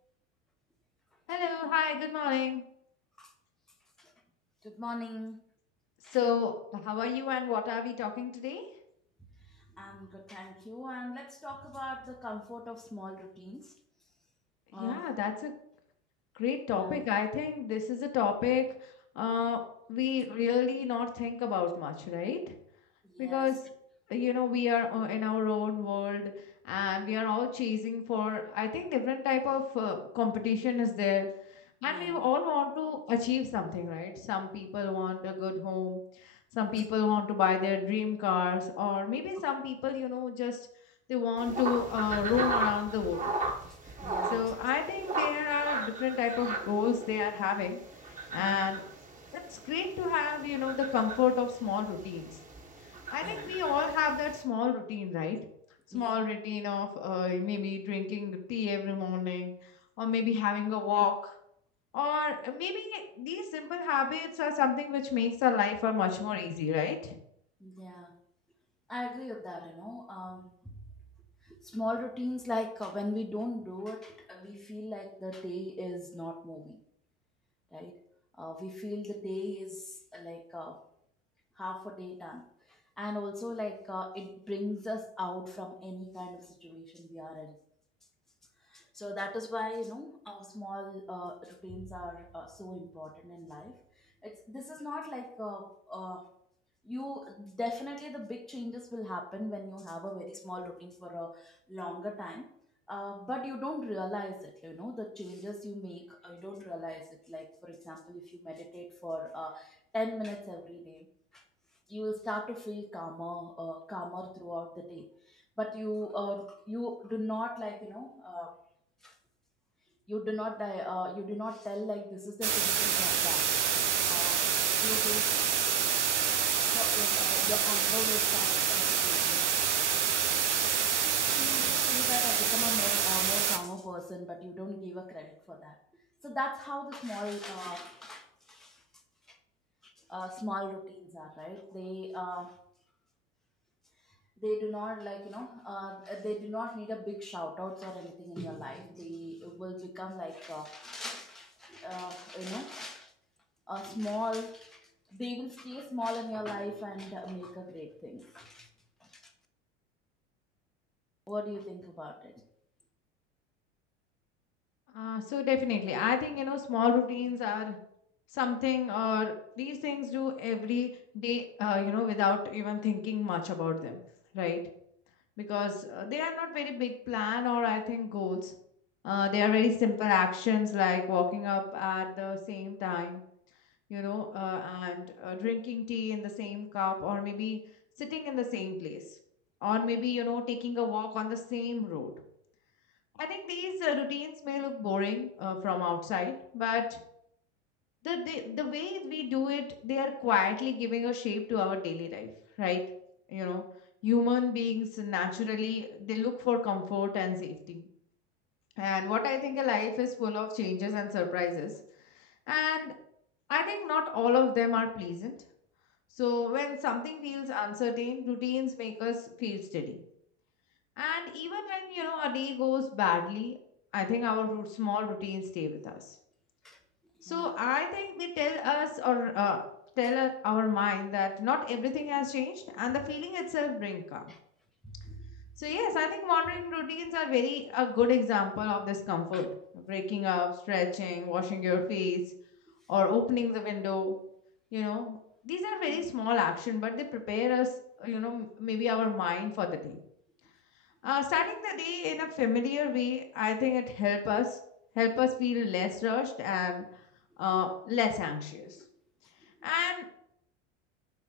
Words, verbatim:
Hello, hi, good morning. Good morning. So, how are you and what are we talking today? I'm good, thank you. And let's talk about the comfort of small routines. Uh, Yeah, that's a great yeah, topic. I think this is a topic uh, we really not think about much, right? yes, Because you know we are uh, in our own world and we are all chasing for, I think, different type of uh, competition is there, and we yeah, all want to achieve something, right? Some people want a good home, some people want to buy their dream cars, or maybe some people, you know just they want to uh, roam around the world. So yeah, I think there are different type of goals they are having, and it's great to have, you know the comfort of small routines. I think we all have that small routine, right? yeah, Small routine of uh, maybe drinking tea every morning, or maybe having a walk, or maybe these simple habits are something which makes our life a much more easy, right? yeah. I agree with that, you know. Um, small routines like uh, when we don't do it, uh, we feel like the day is not moving, right? Uh, we feel the day is uh, like uh, half a day done. And also, like, uh, it brings us out from any kind of situation we are in. So that is why, you know our small uh, routines are uh, so important in life. It's this is not like uh, uh, you definitely the big changes will happen when you have a very small routine for a longer time, uh, but you don't realize it, you know the changes you make, uh, you don't realize it. Like, for example, if you meditate for uh, ten minutes every day, you will start to feel calmer, uh, calmer throughout the day. But you uh, you do not, like, you know uh, you do not di- uh, you do not tell like this is the symptoms of that. Uh, you do your, uh, your control will start uh, decreasing. You just say that I become a more uh, more calmer person, but you don't give a credit for that. So that's how the small uh, uh, small routines are, right? They uh, they do not, like, you know uh, they do not need a big shout outs or anything in your life. They will become like uh, uh, you know a small, they will stay small in your life and uh, make a great thing. What do you think about it? Uh, so definitely, I think, you know small routines are something, or these things do every day, uh, you know, without even thinking much about them, right? Because uh, they are not very big plan, or I think goals. Uh, they are very simple actions like walking up at the same time, you know, uh, and uh, drinking tea in the same cup, or maybe sitting in the same place, or maybe, you know, taking a walk on the same road. I think these uh, routines may look boring uh, from outside, but the, the the way we do it, they are quietly giving a shape to our daily life, right? You know, human beings naturally they look for comfort and safety. And what I think, a life is full of changes and surprises, and I think not all of them are pleasant. So when something feels uncertain, routines make us feel steady. And even when, you know, a day goes badly, I think our root, small routines stay with us. So Yeah, I think they tell us, or uh, tell uh, our mind that not everything has changed, and the feeling itself bring calm. So yes, I think morning routines are very a good example of this comfort. Waking up, stretching, washing your face, or opening the window. You know, these are very small action, but they prepare us. You know, m- maybe our mind for the day. Uh, starting the day in a familiar way, I think it help us help us feel less rushed and uh, less anxious. And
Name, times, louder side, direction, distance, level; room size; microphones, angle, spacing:
voice 1, 1.3-2.6 6.1-8.7 14.8-15.5 16.4-19.6 19.9-22.6 23.2-23.6 24.1-26.3 26.6-31.3 31.8-40.6 41.1-43.3 44.3-47.8 48.3-48.9 49.3-52.3 53.1-55.4 55.9-59.5 60.0-61.3 61.9-67.2 164.9-167.8 168.3-170.9 171.1-174.0 174.3-174.6 175.4-178.5 179.0-183.2 183.9-187.6 188.0-189.0 189.6-192.1 193.2-197.0 198.0-202.3 202.6-202.8 203.3-203.6 204.0-207.9 208.8-211.7 212.5-212.9 213.5-215.3 216.2-220.0 221.0-223.5 223.9-226.1 227.2-229.6 230.0-234.3 235.6-239.5 239.7-242.2 242.9-244.2 244.7-245.2 245.4-247.7 248.0-250.0 251.0-254.6 254.9-256.8 257.4-258.8 259.6-260.0, left 7 dB, 55° left, 1.5 m, -30 dB
voice 2, 4.6-5.4 6.0-6.2 9.5-13.7 14.7-15.1 16.7-17.0 23.0-23.5 31.9-32.2 39.4-39.5 43.7-44.5 53.2-53.5 55.9-56.3 67.6-68.2 68.9-70.8 71.4-76.8 77.7-77.9 78.4-80.8 81.6-87.6 88.7-93.8 94.2-96.3 96.8-102.5 102.9-111.0 111.3-111.4 111.9-118.6 119.0-119.1 120.1-123.5 123.8-125.3 126.6-129.7 130.9-135.8 136.2-138.8 139.3-139.4 139.8-142.6 144.4-153.1 153.7-158.7 159.0-159.3 161.3-162.4 226.6-226.8 227.3-227.5 234.3-234.4 234.8-235.3 239.3-239.4 245.9-246.0 258.8-258.9 259.6-259.7, left 1 dB, ahead, 1.2 m, -39 dB
sound 1, 41.4-54.4, right 3 dB, 20° right, 1.8 m, -37 dB
sound 2, 122.4-133.6, right 8 dB, 85° right, 1.0 m, -27 dB
7.5 x 4.8 x 6.1 m
hypercardioid pair, 80°, 34 cm